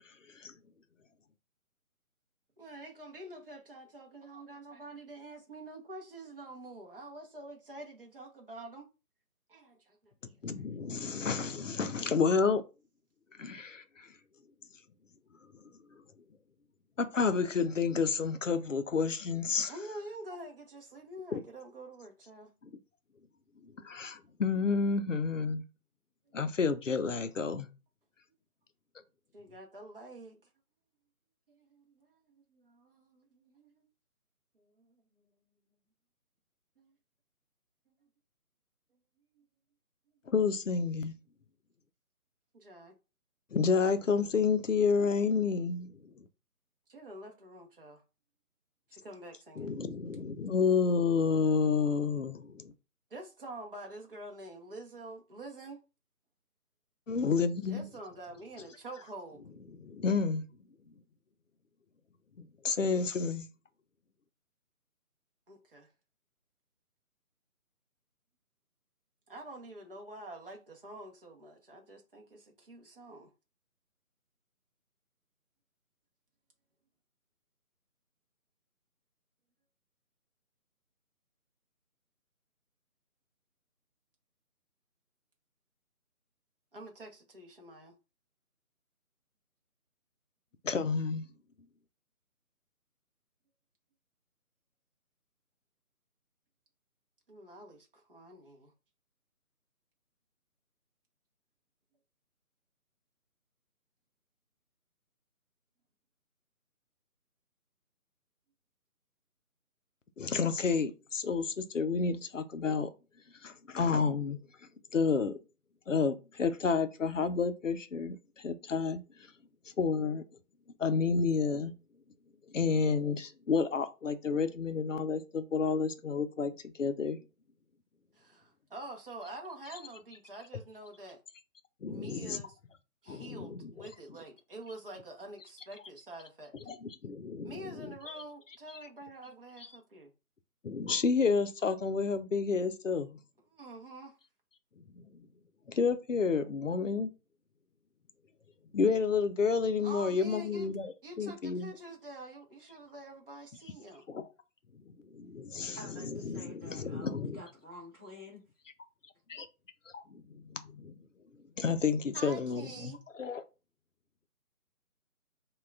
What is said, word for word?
Well, ain't gonna be no pep talk talk because I don't got nobody to ask me no questions no more. I was so excited to talk about them. Well, I probably could think of some couple of questions. Oh, no, you can go ahead and get your sleep. You gotta get up and go to work, child. Mm-hmm. I feel jet lag though. She got the leg. Who's singing? Jai. Jai, come sing to your Rainy. She done left the room, child. She come back singing. Oh. This song by this girl named Lizzo, Lizen. Liz- This song got me in a chokehold. Mm. Say it to me. Okay. I don't even know why I like the song so much. I just think it's a cute song. I'm gonna text it to you, Shemaya. Come. Lolly's crying. Okay, so sister, we need to talk about um the uh, peptide for high blood pressure, peptide for anemia, and what all, like the regimen and all that stuff. What all that's gonna look like together. Oh, so I don't have no deets. I just know that Mia's healed with it. Like, it was like an unexpected side effect. Mia's in the room. Tell her to bring her ugly ass up here. She hears us talking with her big head self. Mm-hmm. Get up here, woman. You ain't a little girl anymore. Oh, Your yeah, mama you, you took the pictures down. You, you should have let everybody see you. I'd like to say that uh, we got the wrong twin. I think you're telling me.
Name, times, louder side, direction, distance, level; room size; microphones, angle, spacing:
voice 1, 2.6-8.8 9.5-10.3 19.7-22.5 29.3-30.4 31.5-33.9 34.5-35.0 36.8-36.9 37.9-38.0 42.5-43.0 46.9-48.0 48.9-49.7 53.1-55.8 57.7-59.4 65.5-65.9 69.3-73.3 86.7-88.0 97.3-98.7 128.1-131.2 131.9-132.6 133.0-136.5 137.4-140.1 143.5-144.2 149.8-150.7 151.0-154.0 162.1-163.0, right 1 dB, 40° right, 0.7 m, -47 dB
voice 2, 10.4-12.6 13.4-14.1 17.0-19.7 21.3-21.4 23.6-25.6 26.3-27.7 40.3-41.1 43.5-46.2 49.6-52.7 57.1-57.9 59.8-60.5 62.4-63.5 90.6-91.3 110.2-112.9 113.4-114.4 114.9-115.4 115.9-119.0 119.8-120.2 120.8-121.7 122.5-127.2 131.8-132.4 133.1-133.9 136.7-138.1 140.6-143.2 144.8-145.3 145.7-147.1 148.7-150.9 151.2-151.7 154.1-154.3 154.9-155.8 156.0-157.4 159.3-159.5 159.9-161.0 161.6-163.4, left 5 dB, 60° left, 0.5 m, -30 dB
voice 3, 155.7-158.5, left 1 dB, 15° right, 1.4 m, -49 dB
5.1 x 2.3 x 2.4 m
figure-of-eight pair, 155°, 44 cm